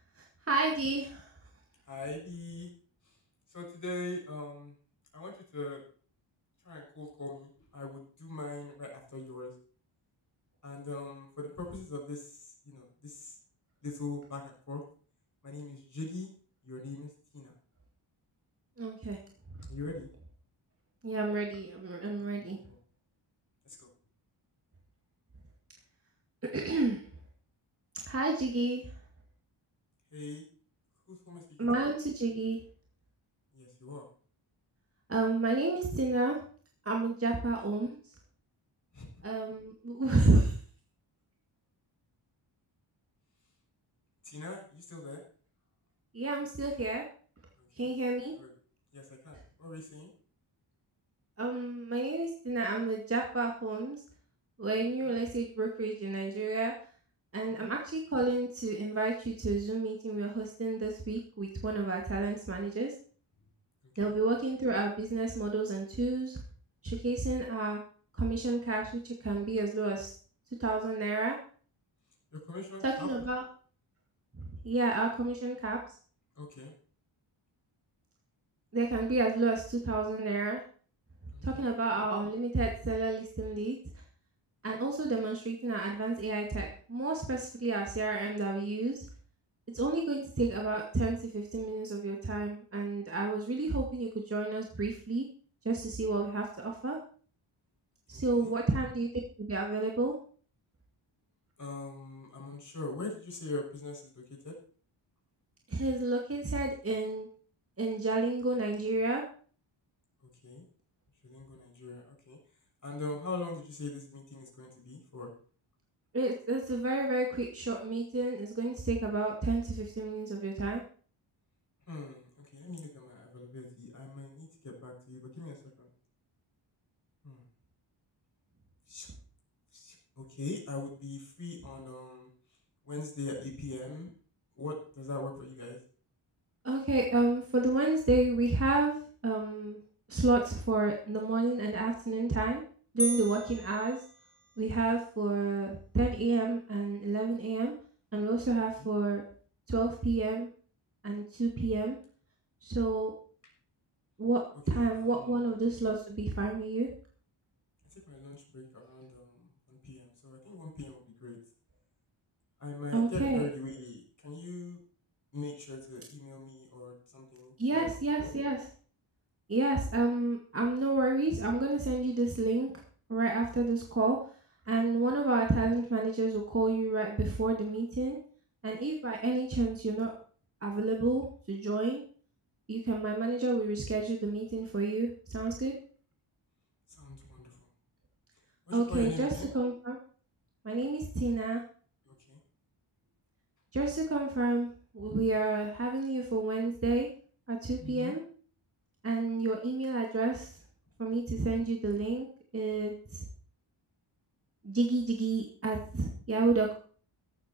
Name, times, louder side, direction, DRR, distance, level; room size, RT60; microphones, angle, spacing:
voice 1, 0.2-1.3 18.8-19.2 19.6-19.7 21.0-22.6 26.5-27.0 28.1-28.8 31.6-32.6 35.1-36.4 36.9-37.9 39.2-40.5 46.1-47.0 47.8-48.3 51.4-54.0 54.6-56.7 57.3-62.9 64.0-66.4 66.8-67.8 68.2-70.1 70.6-71.4 72.8-73.4 74.6-75.8 78.7-80.6 81.4-83.8 84.6-89.1 89.7-95.3 95.6-97.0 98.1-99.1 99.4-100.1 105.7-107.3 107.8-109.2 116.1-120.8 136.6-139.0 139.2-139.8 140.1-142.6 142.9-144.0 144.6-147.7 148.1-149.2 149.7-150.5 151.0-152.0 152.6-153.1 154.2-154.4 154.7-156.9 162.9-163.5 167.6-168.7 169.5-172.7 173.1-174.2 174.7-178.2 178.6-180.1 180.6-182.0 182.7-185.7 188.7-190.0 190.6-191.6 193.7-194.7 194.9-197.1 197.5-198.2 199.0-200.5 201.0-202.3 202.5-203.3 204.6-206.7, right 3 dB, 25° right, 1 dB, 2.2 m, -30 dB
voice 2, 1.8-2.7 3.0-3.2 3.5-4.7 5.1-5.8 6.6-9.5 10.6-13.4 13.8-14.8 15.4-16.3 16.6-17.5 19.7-20.1 22.2-22.5 23.6-23.9 30.1-30.5 31.1-31.8 33.5-34.1 38.9-39.2 44.2-45.2 47.6-47.9 48.4-48.5 48.9-50.1 57.6-57.7 63.8-64.2 72.3-73.1 76.3-76.7 81.3-81.6 98.1-98.5 101.6-104.6 110.2-110.6 111.2-112.4 112.8-115.3 121.9-125.9 127.2-127.4 128.9-129.1 129.7-132.3 132.8-134.1 134.6-135.8 148.8-148.9 154.7-155.4 157.9-161.4 162.6-164.8 165.3-168.3 187.0-187.7 188.7-189.5 192.0-192.4 197.8-198.1, left 3 dB, 35° left, -2 dB, 6.6 m, -42 dB
sound 1, 143.0-144.8, equal, ahead, 2.3 m, -36 dB
14.5 x 11.5 x 4.5 m, 0.42 s
wide cardioid pair, 115°, 49 cm